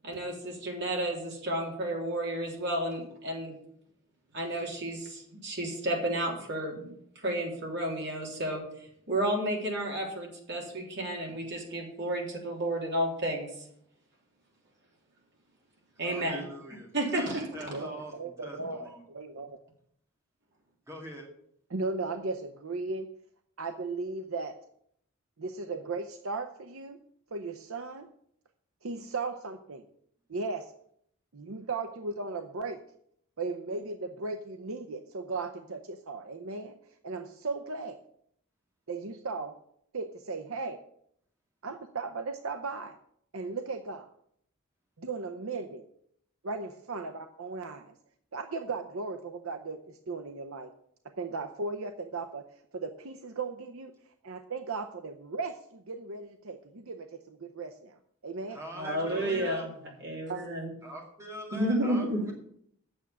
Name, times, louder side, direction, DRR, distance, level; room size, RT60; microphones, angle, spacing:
voice 1, 0.0-3.5 4.3-13.5 16.0-16.4 16.9-17.5 58.7-59.7 60.0-60.7 61.5-62.2, right 1 dB, 50° right, -1 dB, 3.4 m, -32 dB
voice 2, 16.0-19.0 20.9-21.3 58.5-59.7 60.8-62.3, right 1 dB, 15° right, -1 dB, 2.2 m, -43 dB
voice 3, 17.7-19.6 21.7-23.1 23.6-24.5 25.4-27.0 27.3-28.1 28.8-29.9 30.3-30.7 31.3-32.8 33.4-36.8 37.0-38.0 38.9-39.5 39.9-40.8 41.6-43.0 43.3-44.1 45.0-45.8 46.4-47.9 48.3-50.7 51.2-52.4 52.7-53.9 54.2-58.0 58.2-58.6 59.0-59.5 60.3-60.4, right 3 dB, 70° right, 7 dB, 0.7 m, -36 dB
8.9 x 6.9 x 8.8 m, 0.69 s
head